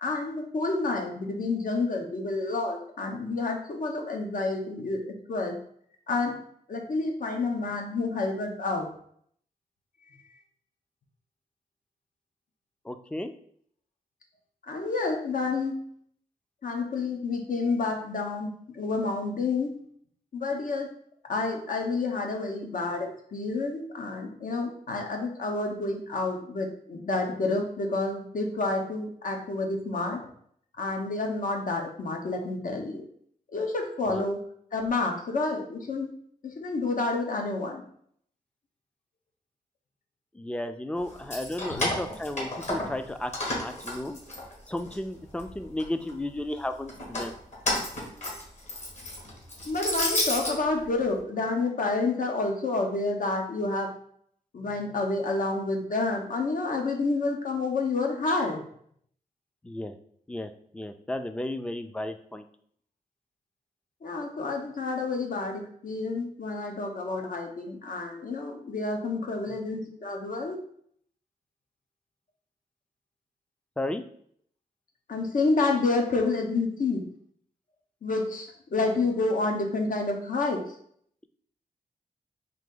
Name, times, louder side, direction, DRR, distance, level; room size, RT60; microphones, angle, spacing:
voice 1, 0.0-5.6 6.1-6.4 6.7-8.9 14.7-15.8 16.6-19.7 20.3-20.9 21.3-30.2 30.8-33.1 33.5-34.4 34.7-36.1 36.4-37.8 41.7-41.9 49.7-53.9 54.5-58.6 64.0-70.6 75.1-77.0 78.0-80.6, left 3 dB, 65° left, 2 dB, 0.9 m, -29 dB
voice 2, 12.8-13.3 34.0-34.3 40.3-44.2 44.7-47.3 59.6-60.0 60.3-62.4 73.8-74.0, left 1 dB, 5° left, 8 dB, 0.4 m, -34 dB
Keys jangling, 41.1-43.0 43.3-45.0 45.4-46.1 46.9-50.5, left 1 dB, 50° left, 1.6 m, -31 dB
3.9 x 2.8 x 3.8 m, 0.63 s
cardioid pair, 65°, 15 cm